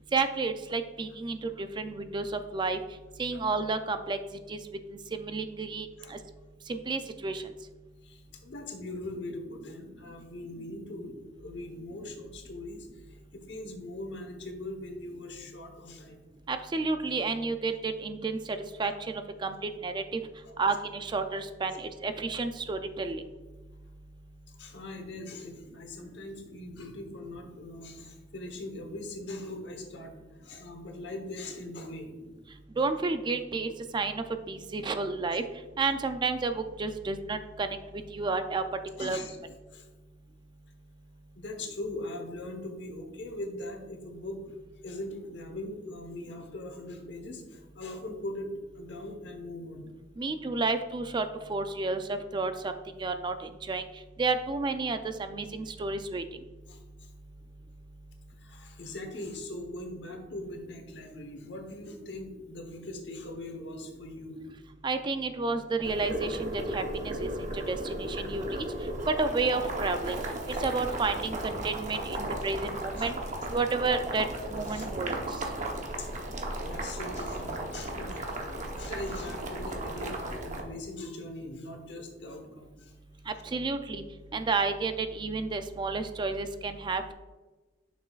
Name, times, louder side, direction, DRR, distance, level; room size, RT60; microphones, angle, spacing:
voice 1, 0.1-2.8 3.2-4.2 4.5-4.7 5.1-6.2 6.7-7.5 16.5-20.2 20.6-23.3 32.8-35.4 35.8-38.6 39.0-39.2 50.2-56.2 64.8-70.2 70.5-73.1 73.5-75.5 83.3-84.0 84.3-87.1, right 3 dB, 25° right, 9 dB, 0.3 m, -31 dB
voice 2, 8.0-16.2 24.6-30.1 30.4-32.1 39.0-39.4 39.7-39.9 41.3-44.4 44.8-49.9 56.7-57.1 58.4-64.5 70.5-70.6 73.0-73.1 74.7-74.9 76.0-76.1 76.6-78.3 78.7-82.9, left 1 dB, 70° left, 3 dB, 1.0 m, -41 dB
Boiling, 65.8-80.6, right 1 dB, 40° right, 0.9 m, -35 dB
7.0 x 6.1 x 2.4 m, 1.2 s
head